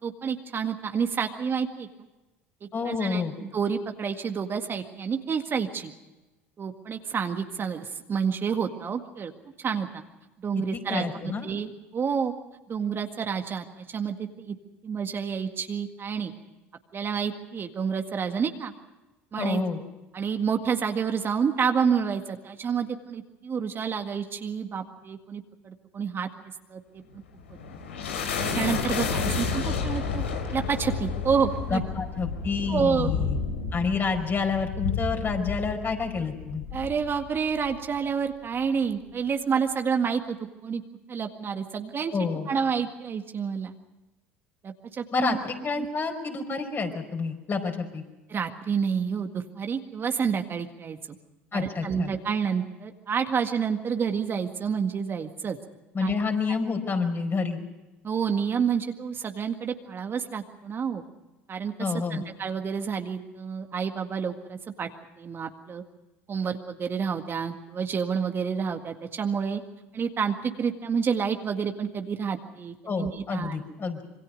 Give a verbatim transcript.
तो पण एक छान होता आणि साखळी माहिती आहे का? हो, एका हो, जणाने हो. दोरी पकडायची दोघा साइडनी आणि खेचायची. तो पण एक सांघिक स म्हणजे होता हो खेळ. खूप छान होता. किती डोंगरेचा राजा खेळायचो ना? मध्ये हो, डोंगराचा राजा त्याच्यामध्ये ते इतकी मजा यायची काय नाही. आपल्याला माहिती आहे डोंगराचा राजा नाही का हो, म्हणायचो हो. आणि मोठ्या जागेवर जाऊन ताबा मिळवायचा. त्याच्यामध्ये पण इतकी ऊर्जा लागायची. बापरे! कोणी पकडतं, कोणी हात खेचतं ते पण खूप होतं. त्याच्यानंतर बघा अजून कोणता खेळ होतो? लपाछपी. हो, हो. लपाछपी हो. आणि राज्य आल्यावर तुमचं राज्य आल्यावर काय-काय केलं तुम्ही? अरे बापरे! राज्य आल्यावर काय नाही. पहिलेच मला सगळं माहीत होतं. कोणी कुठे लपणार आहे. सगळ्यांची हो. ठिकाणं माहिती राहायची मला. मग रात्री लपाछपीमध्ये खेळायचात की दुपारी खेळायचात तुम्ही लपाछपी? रात्री नाही हो, दुपारी किंवा संध्याकाळी खेळायचो. कारण अच्छा, अच्छा. संध्याकाळनंतर आठ वाजेनंतर घरी जायचं म्हणजे जायचंच. म्हणजे हा बाहेर नियम होता जायचं म्हणजे घरी. हो, नियम म्हणजे तो सगळ्यांकडे पाळावाच लागतो ना हो. कारण हो, कसं हो, हो. संध्याकाळ वगैरे झाली तर आई-बाबा लवकर असं पाठवत नाही. मग आपलं होमवर्क वगैरे राहू द्या किंवा जेवण वगैरे राहू द्या. त्याच्यामुळे आणि तांत्रिकरित्या म्हणजे लाईट वगैरे पण कधी राहते, कधी हो, नाही अगदी, राहत. अगदी.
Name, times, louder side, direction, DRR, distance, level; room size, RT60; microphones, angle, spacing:
voice 1, 0.0-1.9 2.9-5.9 6.6-9.3 9.6-10.0 10.4-12.3 12.7-14.6 14.8-16.3 16.9-18.7 19.3-19.6 20.1-26.3 26.7-27.0 28.4-30.2 30.5-31.8 32.7-33.1 36.7-40.4 40.6-40.8 41.1-42.1 42.5-43.7 44.6-45.4 48.3-51.0 51.5-55.6 56.0-56.1 58.0-61.0 61.5-61.7 62.1-64.9 65.2-65.8 66.3-69.6 69.9-73.6, right 6 dB, 35° right, 5 dB, 1.9 m, -29 dB
voice 2, 2.7-3.3 10.9-11.5 19.4-19.8 31.7-33.4 33.7-36.6 42.1-42.5 45.1-48.0 51.5-52.1 55.9-57.6 61.8-62.2 72.9-74.1, left 4 dB, 35° left, 4 dB, 5.1 m, -28 dB
sound 1, 27.2-37.9, left 5 dB, 85° left, 2.8 m, -31 dB
26.5 x 23.5 x 5.3 m, 1.1 s
hypercardioid pair, 70°, 6 cm